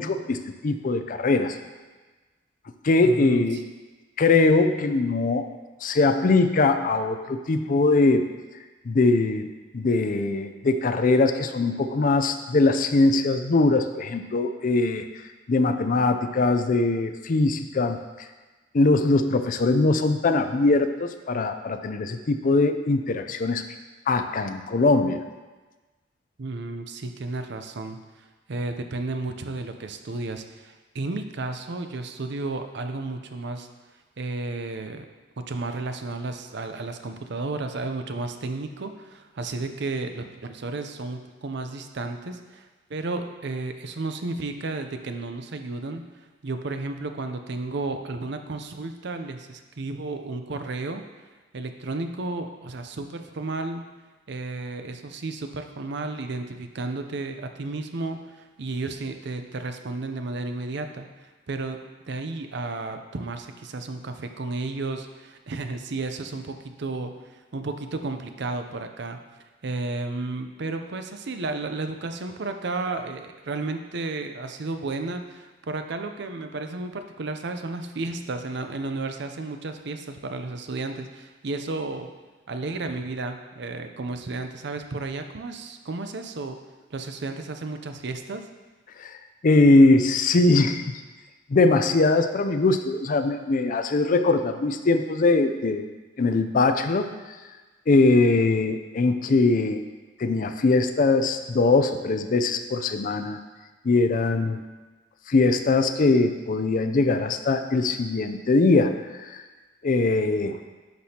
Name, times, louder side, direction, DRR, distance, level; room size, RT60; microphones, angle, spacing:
voice 1, 0.0-1.6 2.8-3.6 4.2-5.5 5.8-8.2 8.8-9.5 9.7-15.1 15.5-18.3 18.7-23.7 24.1-25.3 89.0-89.2 89.4-91.0 91.5-95.8 96.2-97.1 97.9-99.8 100.2-103.4 103.8-104.6 105.3-109.4 109.8-110.6, left 3 dB, 45° left, 8 dB, 0.4 m, -21 dB
voice 2, 3.0-3.4 26.4-28.0 28.5-33.7 34.2-35.1 35.4-42.6 42.9-46.1 46.4-51.0 51.5-53.9 54.3-61.1 61.5-61.8 62.1-69.2 69.6-82.1 82.5-86.6 86.9-88.5, right 3 dB, 65° right, 7 dB, 0.6 m, -33 dB
10.5 x 6.1 x 2.9 m, 1.3 s
head